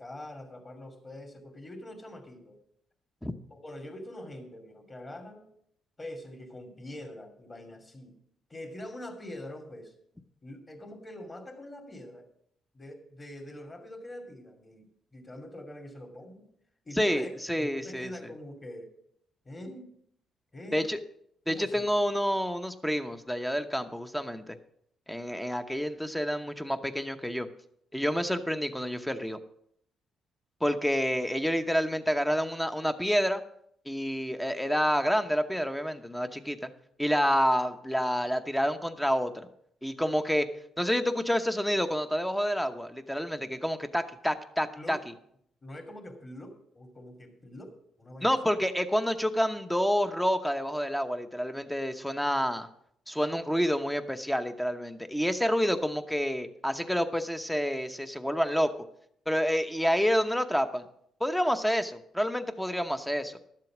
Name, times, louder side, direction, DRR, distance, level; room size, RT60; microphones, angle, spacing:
voice 1, 0.0-2.6 3.5-5.5 6.0-8.1 8.5-9.9 10.4-12.3 12.7-14.9 15.1-16.5 16.8-18.9 19.4-19.9 20.5-20.8 21.5-21.8 44.7-45.0 45.6-47.7 48.0-48.6, left 1 dB, 25° left, 4 dB, 2.6 m, -44 dB
voice 2, 17.0-18.3 20.7-21.0 21.5-24.6 25.1-27.5 27.9-29.4 30.6-33.4 33.9-36.7 37.0-39.5 39.8-40.5 40.8-45.0 48.2-52.7 53.1-58.7 59.3-60.8 61.2-63.4, equal, 5° left, 8 dB, 0.9 m, -28 dB
11.5 x 7.6 x 6.1 m, 0.70 s
cardioid pair, 90°, 0 cm